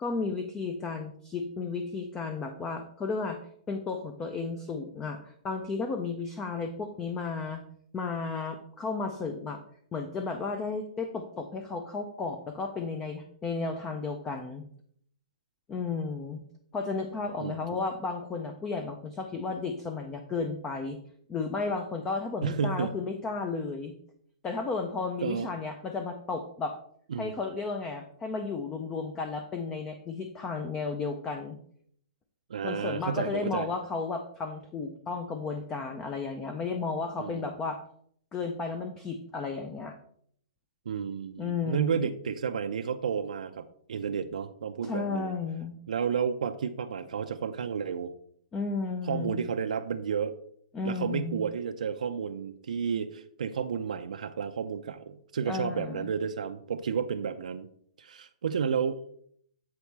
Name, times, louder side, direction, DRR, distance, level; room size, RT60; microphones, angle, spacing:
voice 1, 0.0-3.4 3.7-7.6 7.9-9.6 9.9-14.6 15.7-16.4 16.7-21.0 21.3-23.9 24.4-26.7 27.2-31.6 32.6-37.8 38.3-40.0 41.4-42.1 44.8-45.7 48.5-49.4 50.7-51.4 55.5-56.1, left 4 dB, 10° left, 6 dB, 0.3 m, -33 dB
voice 2, 22.4-22.9 25.2-25.5 27.1-27.3 32.5-33.7 37.2-37.5 40.9-43.6 43.9-45.3 45.9-48.1 49.0-50.3 50.8-57.7 58.0-59.0, right 6 dB, 85° right, 6 dB, 0.5 m, -31 dB
8.5 x 4.1 x 4.5 m, 0.65 s
hypercardioid pair, 175°, 4 cm